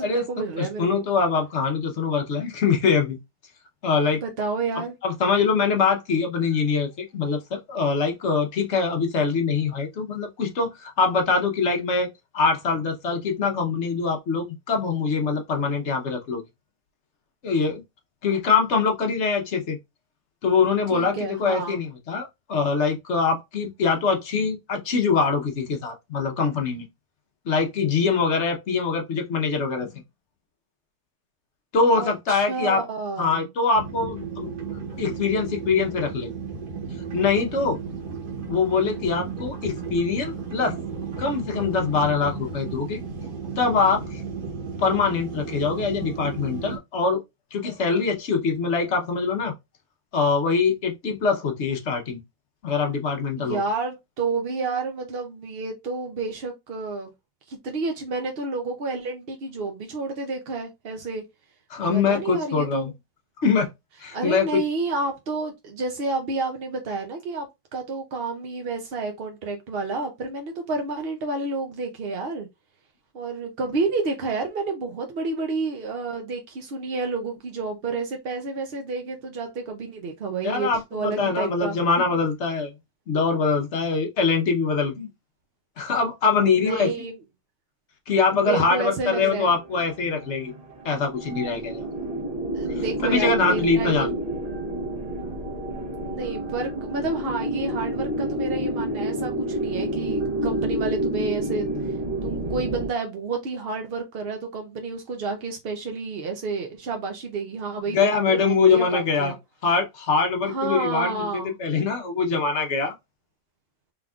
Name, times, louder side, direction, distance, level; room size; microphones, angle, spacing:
voice 1, 0.0-1.0 4.2-4.9 20.9-21.8 32.0-33.5 53.4-57.1 57.5-61.2 61.9-62.9 64.1-72.5 73.1-81.8 86.5-87.1 88.3-89.5 92.5-94.1 96.1-102.0 102.2-109.4 110.4-111.5, right 3 dB, 55° right, 0.7 m, -30 dB
voice 2, 0.6-3.2 3.8-4.2 5.0-12.1 12.3-16.4 17.4-17.8 18.2-19.8 20.4-26.9 27.5-30.0 31.7-32.8 33.2-34.5 35.0-36.3 37.1-37.8 38.5-40.8 41.2-43.0 43.6-44.2 44.8-47.2 47.5-49.5 50.1-52.2 52.6-53.6 61.7-62.9 63.4-63.7 64.0-64.6 80.4-82.7 83.1-85.1 85.8-86.9 88.1-90.5 90.8-91.8 92.7-94.1 107.9-109.3 109.6-112.9, left 5 dB, 55° left, 1.0 m, -23 dB
sound 1, 33.7-46.8, right 5 dB, 85° right, 1.6 m, -34 dB
sound 2, 88.6-102.9, right 1 dB, 40° right, 1.1 m, -29 dB
3.7 x 3.5 x 2.3 m
omnidirectional pair, 1.6 m